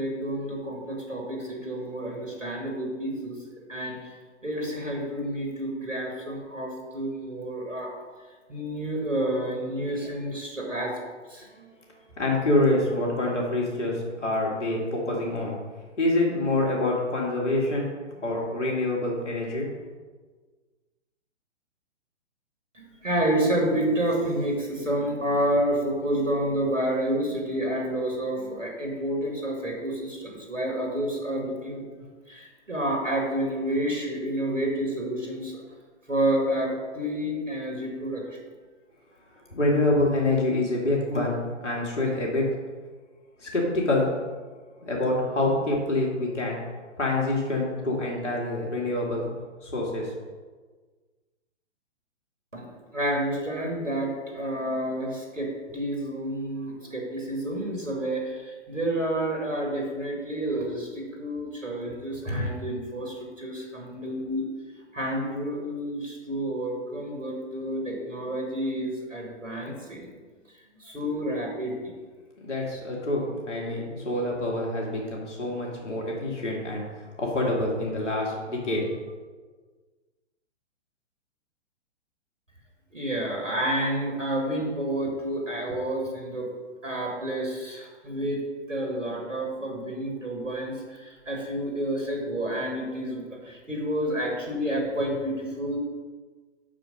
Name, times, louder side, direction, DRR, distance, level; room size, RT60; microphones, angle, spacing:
voice 1, 0.0-3.4 3.7-4.1 4.4-7.9 8.5-10.9 11.3-11.7 22.7-31.8 32.3-35.6 36.1-38.4 52.5-64.5 64.9-70.2 70.8-71.9 82.9-86.5 86.8-88.4 88.7-95.8, right 1 dB, 90° right, 0 dB, 1.8 m, -29 dB
voice 2, 12.2-15.6 16.0-17.9 18.2-19.7 39.5-42.4 43.4-44.1 44.8-46.6 47.0-50.1 72.4-76.8 77.2-79.0, left 2 dB, 75° left, -2 dB, 2.2 m, -26 dB
6.4 x 4.8 x 5.2 m, 1.4 s
figure-of-eight pair, 125°, 36 cm